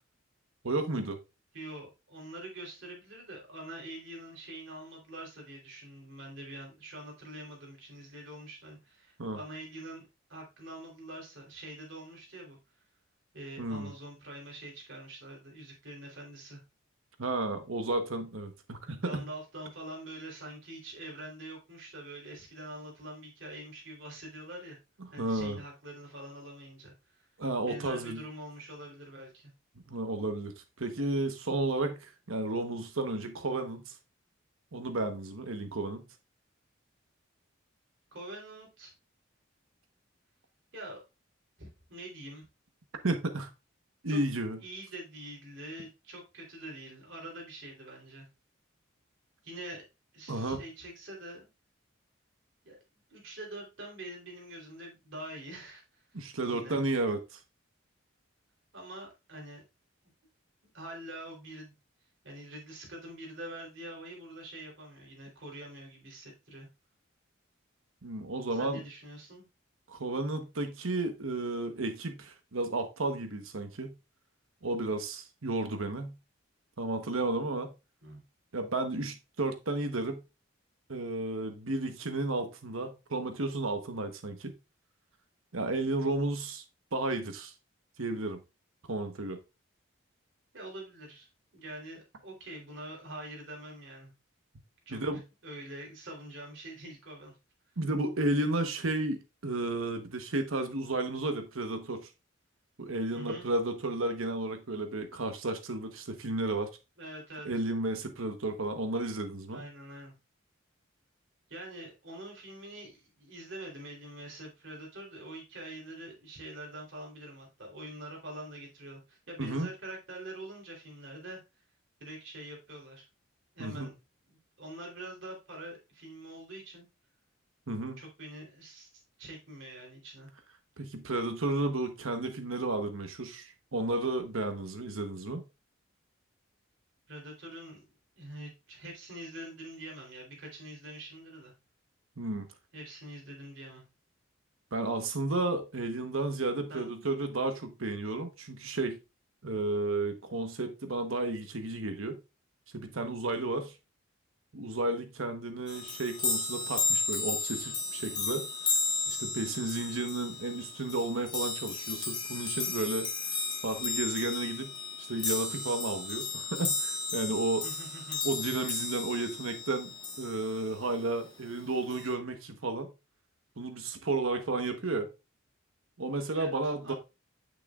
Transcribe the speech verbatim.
O yok muydu? Yo, onları gösterebilir de ana Alien'ın şeyini almadılarsa diye düşündüm ben de bir an. Şu an hatırlayamadığım için izleyeli olmuştu. Hani Ha. ana Alien'ın hakkını almadılarsa şeyde de olmuştu ya bu. Ee, Hmm. Amazon Prime'a şey çıkarmışlardı. Yüzüklerin Efendisi. Ha, o zaten evet. Gandalf'tan falan böyle sanki hiç evrende yokmuş da böyle eskiden anlatılan bir hikayeymiş gibi bahsediyorlar ya. Hani şeyini Ha. haklarını falan alamayınca. Ha, o tarz Benzer bir bir durum olmuş olabilir belki. ha, olabilir. Peki son olarak yani Romulus'tan önce Covenant. Onu beğendiniz mi? Alien Covenant. Covenant, ya ne diyeyim? İyi Çok gibi. iyi de değildi, çok kötü de değil. Arada bir şeydi bence. Yine Aha. şey çekse de ya, üç ile dörtten benim, benim gözümde daha iyi üçte dörtten yine. iyi evet. Ama hani hala o bir, yani Ridley Scott'ın bir de verdiği havayı burada şey yapamıyor. Yine koruyamıyor gibi hissettiriyor. Hmm, o Sen ne zaman düşünüyorsun? Covenant'taki e, ekip biraz aptal gibiydi sanki. O biraz yordu beni. Tam hatırlayamadım ama Hı. ya ben de üç dörtten iyi derim. E, bir ikinin altında, Prometheus'un altındaydı sanki. Ya Alien Romulus daha iyidir diyebilirim Covenant'a göre. Ya olabilir. Yani okey, buna hayır demem yani. Bir de Çok öyle savunacağım bir şey değil Covenant. bir de bu Alien'a şey e, bir de şey tarz bir uzaylımız var ya Predator. Bu Hı Alien'la hı. Predator'lar genel olarak böyle bir karşılaştırılır işte filmleri var. Evet, evet. Alien vs Predator falan. Onları izlediniz mi? Aynen, aynen. Yani onun filmini izlemedim, Alien vs Predator da o hikayeleri şeylerden falan bilirim hatta. Oyunlara falan da getiriyorlar. Ya Hı hı. benzer karakterler olunca filmlerde direkt şey yapıyorlar. Hı hı. Hemen onlar biraz daha para filmi olduğu için Hı hı. çok beni s- çekmiyor yani içine. Peki Predator'da bu kendi filmleri vardır meşhur. Onları beğendiniz mi? İzlediniz mi? Predator'un e, hepsini izledim diyemem ya. Birkaçını izlemişimdir de. Hmm. Hepsini izledim diyemem. Ben aslında Alien'dan ziyade Sen Predator'u daha çok beğeniyorum. Çünkü şey e, konsepti bana daha ilgi çekici geliyor. İşte bir tane uzaylı var. Uzaylı kendini şey konusunda takmış böyle obsesif bir şekilde. İşte besin zincirinin en üstünde olmaya falan çalışıyor. Sırf bunun için böyle farklı gezegenlere gidip işte yaratık falan avlıyor. Yani o o dinamizmden, o yetenekten e, hala elinde olduğunu görmek için falan. Bunu bir spor olarak falan yapıyor ya. O mesela ya bana da, a-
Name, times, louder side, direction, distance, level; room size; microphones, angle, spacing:
voice 1, 0.6-1.2 9.2-9.4 13.6-13.9 17.2-19.2 25.0-25.6 27.4-28.2 29.9-33.9 34.7-36.0 43.0-43.5 44.0-44.6 50.3-50.6 56.1-57.2 68.0-68.8 69.9-73.9 74.6-76.2 76.8-77.7 78.5-80.2 80.9-84.5 85.5-86.6 86.9-87.5 88.0-88.4 88.9-89.4 94.9-95.2 97.8-102.1 102.8-106.7 107.4-109.6 119.4-119.7 123.6-123.9 127.7-128.0 130.8-135.4 142.2-142.4 144.7-149.0 149.4-152.2 152.7-153.7 154.5-158.5 159.1-163.1 163.6-164.7 165.0-167.7 168.2-169.9 170.2-172.9 173.6-175.1 176.0-176.9, right 2 dB, 85° right, 1.1 m, -32 dB
voice 2, 1.5-12.6 13.3-16.6 18.8-24.8 25.1-27.3 27.7-29.5 38.1-38.9 40.7-41.0 41.6-42.5 44.1-44.2 44.6-48.3 49.4-49.8 50.1-51.5 52.6-52.8 53.1-56.9 58.7-59.6 60.7-61.8 62.2-66.7 68.5-69.5 78.0-78.2 90.5-91.3 91.5-94.1 94.8-95.0 95.4-97.4 103.1-103.5 107.0-107.5 109.5-110.2 111.5-121.4 122.0-123.1 123.5-123.9 124.3-126.8 128.0-128.9 129.2-130.3 137.1-137.9 138.2-141.5 142.7-143.8 146.7-147.1 167.6-168.2 176.3-176.5 176.8-176.9, right 1 dB, 65° right, 3.4 m, -45 dB
sound 1, 155.7-170.7 171.9-172.1, left 4 dB, 20° left, 1.4 m, -34 dB
8.5 x 6.4 x 2.4 m
head